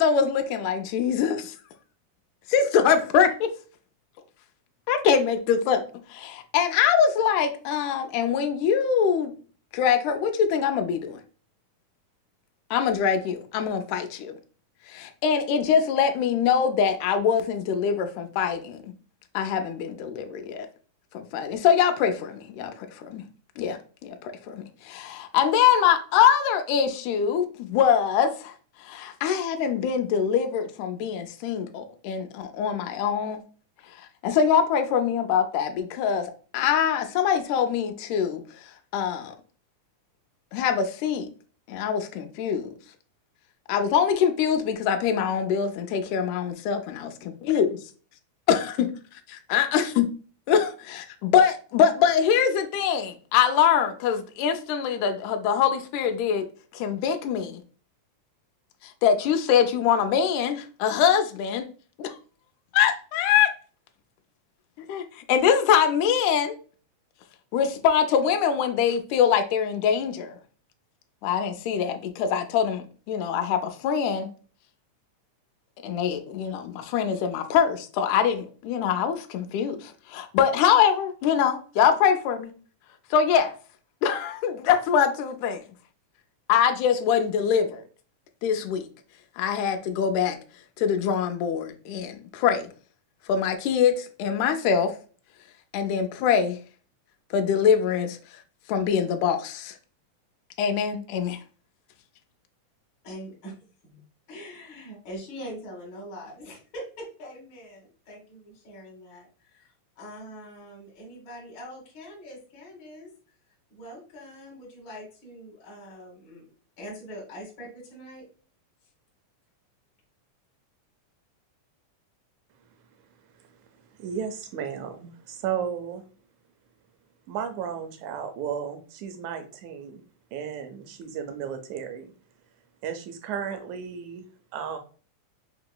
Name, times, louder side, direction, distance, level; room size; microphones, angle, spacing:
voice 1, 0.0-1.6 2.5-3.5 4.9-5.8 6.1-9.3 9.7-11.2 12.7-14.4 14.9-18.8 19.3-20.7 21.1-23.2 23.6-28.5 28.8-33.4 33.9-39.4 40.5-41.3 41.7-42.7 43.7-47.8 48.5-48.9 49.5-50.0 50.5-56.5 56.7-57.6 58.8-61.7 62.0-62.2 62.7-63.5 64.9-66.6 67.5-70.4 71.2-74.3 75.8-82.5 83.1-83.5 84.0-85.6 86.5-87.8 88.4-88.9 89.4-90.4 90.8-92.7 93.3-94.9 95.7-96.6 97.3-98.2 98.7-99.8 100.6-101.4, left 7 dB, 85° left, 2.0 m, -23 dB
voice 2, 103.0-103.5 103.8-104.0 104.3-109.7 110.0-113.1 113.7-116.5 116.8-118.2, equal, 45° left, 2.0 m, -43 dB
voice 3, 124.0-126.0 127.3-130.0 130.3-132.1 132.8-134.3 134.5-134.8, right 8 dB, 80° right, 1.9 m, -34 dB
5.9 x 2.9 x 2.2 m
omnidirectional pair, 3.5 m